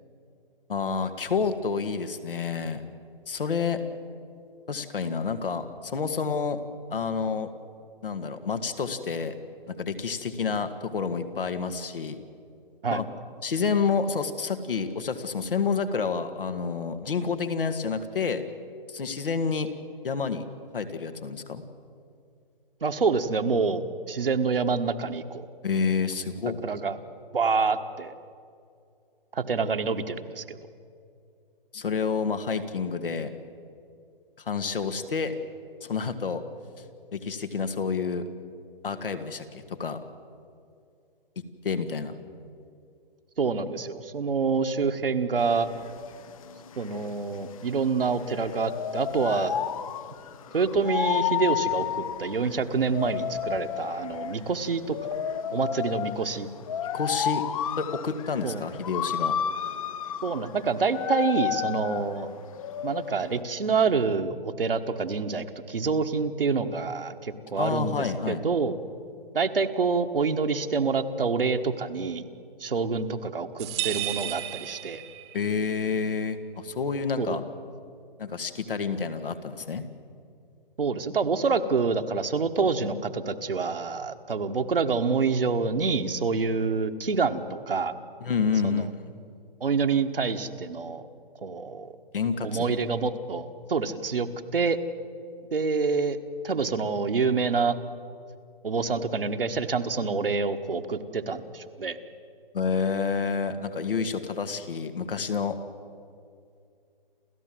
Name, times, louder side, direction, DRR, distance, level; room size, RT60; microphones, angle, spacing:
voice 1, 0.7-2.8 3.3-3.8 4.7-6.6 6.9-7.5 8.0-9.4 9.7-12.2 12.9-13.0 13.4-18.4 18.9-19.7 20.0-20.5 20.7-21.6 25.6-26.6 31.7-33.3 34.5-35.3 35.8-36.4 37.1-38.2 38.8-40.0 41.4-42.1 56.9-57.4 57.8-59.4 67.5-68.4 75.3-77.4 78.2-79.8 88.2-88.9 92.1-92.7 102.5-105.6, left 5 dB, 70° left, 9 dB, 2.0 m, -29 dB
voice 2, 22.8-25.4 26.6-27.0 27.3-28.1 29.3-30.7 43.4-45.7 46.8-49.6 50.5-55.0 55.5-56.5 58.4-58.6 60.2-62.3 62.8-68.8 69.3-72.3 72.6-75.0 77.2-77.4 80.8-87.9 88.6-88.9 89.6-91.0 91.4-91.9 92.4-94.8 95.5-96.2 96.4-97.8 98.6-102.0, right 4 dB, 75° right, 7 dB, 1.5 m, -27 dB
sound 1, 45.4-63.4, left 9 dB, 35° left, 0.8 m, -32 dB
sound 2, 73.6-75.5, right 14 dB, 30° right, 1.2 m, -33 dB
28.5 x 14.5 x 7.7 m, 2.4 s
figure-of-eight pair, 135°, 29 cm